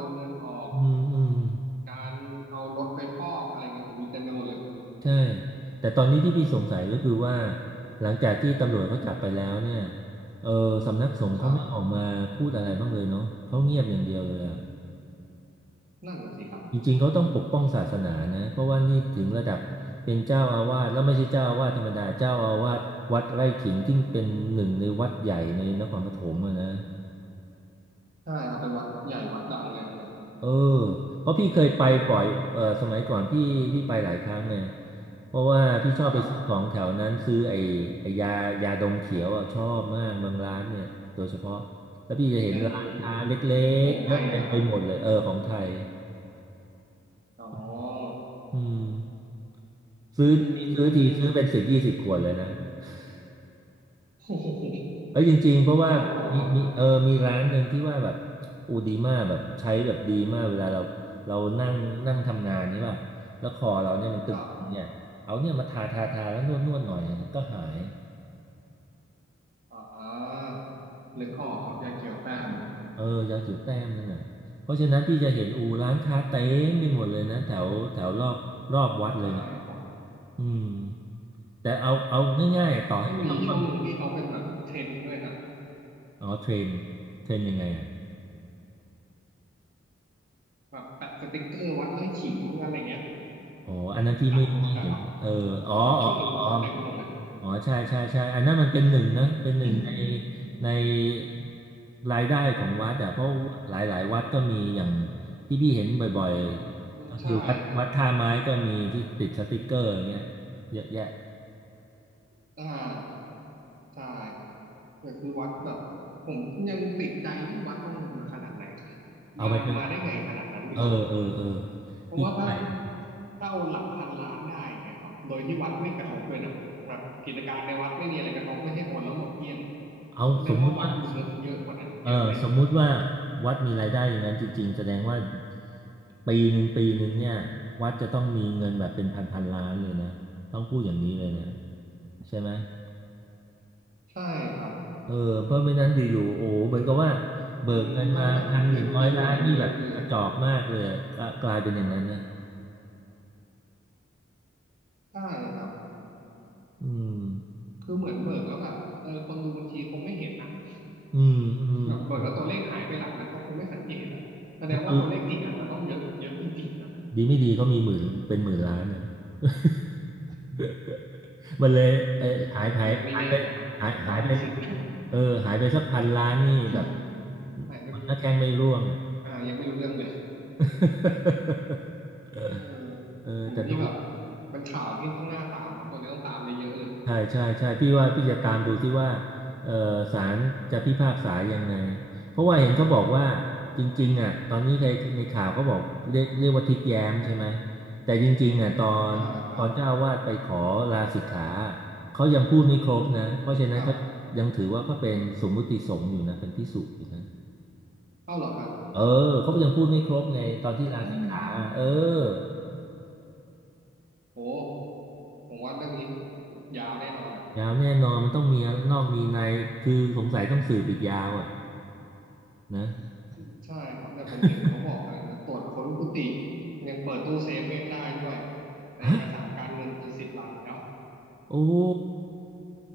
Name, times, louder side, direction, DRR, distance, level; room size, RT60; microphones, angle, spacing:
voice 1, 0.0-0.7 1.9-4.6 11.4-11.6 16.0-16.6 28.3-30.1 36.1-36.3 42.5-43.1 43.8-44.6 47.4-48.1 50.2-51.3 54.2-54.8 55.9-56.6 64.3-64.5 69.7-70.6 71.1-72.7 79.2-79.8 82.9-85.3 90.7-93.0 94.3-95.0 95.9-97.0 99.6-99.8 106.9-107.8 112.6-113.0 114.0-114.4 115.0-115.9 116.3-118.9 119.3-121.0 122.1-122.5 123.4-126.5 126.9-129.7 130.0-130.1 130.4-132.5 144.1-144.8 147.7-150.0 155.1-155.7 157.9-158.8 159.0-160.8 161.8-164.2 164.6-166.9 172.3-172.4 172.8-173.6 173.9-174.7 176.7-176.9 177.7-177.9 179.2-180.2 182.6-183.0 183.4-183.9 184.5-186.9 199.1-199.7 203.8-203.9 208.3-208.7 210.7-211.4 214.4-214.7 215.5-216.1 216.5-217.4 223.4-226.4 226.8-228.4 229.0-230.8, right 1 dB, 45° right, -1 dB, 1.6 m, -34 dB
voice 2, 0.7-1.6 5.0-5.4 5.8-7.6 8.0-9.9 10.4-14.6 16.7-19.6 20.1-26.8 30.4-31.0 31.3-34.7 35.3-40.9 41.2-41.6 42.1-45.9 48.5-49.0 50.1-53.2 55.1-58.2 58.7-60.9 61.3-63.0 63.4-64.9 65.3-67.9 73.0-74.2 74.7-78.4 78.7-79.4 80.4-80.9 81.6-83.1 83.5-83.7 86.2-86.8 87.3-87.9 93.7-96.7 97.4-101.5 102.0-105.1 105.5-106.6 107.1-110.2 110.7-111.1 119.4-119.8 120.8-121.6 122.2-122.5 130.1-130.9 132.1-133.1 133.4-135.4 136.3-140.2 140.5-141.6 142.3-142.7 145.1-147.2 147.6-152.2 156.8-157.4 161.1-162.3 164.9-165.0 167.1-169.1 169.4-169.9 170.5-171.0 171.4-173.5 173.8-174.4 175.1-176.8 177.6-177.7 178.1-179.0 180.6-181.8 182.3-182.7 183.2-183.9 187.1-189.2 189.6-193.4 193.8-197.6 198.1-199.3 199.6-201.8 202.1-204.0 204.3-207.3 208.9-212.4 217.6-221.5 222.7-223.1 224.3-224.8 229.0-229.2 231.5-231.9, right 2 dB, 20° right, 3 dB, 0.3 m, -25 dB
17.0 x 7.8 x 4.0 m, 2.9 s
head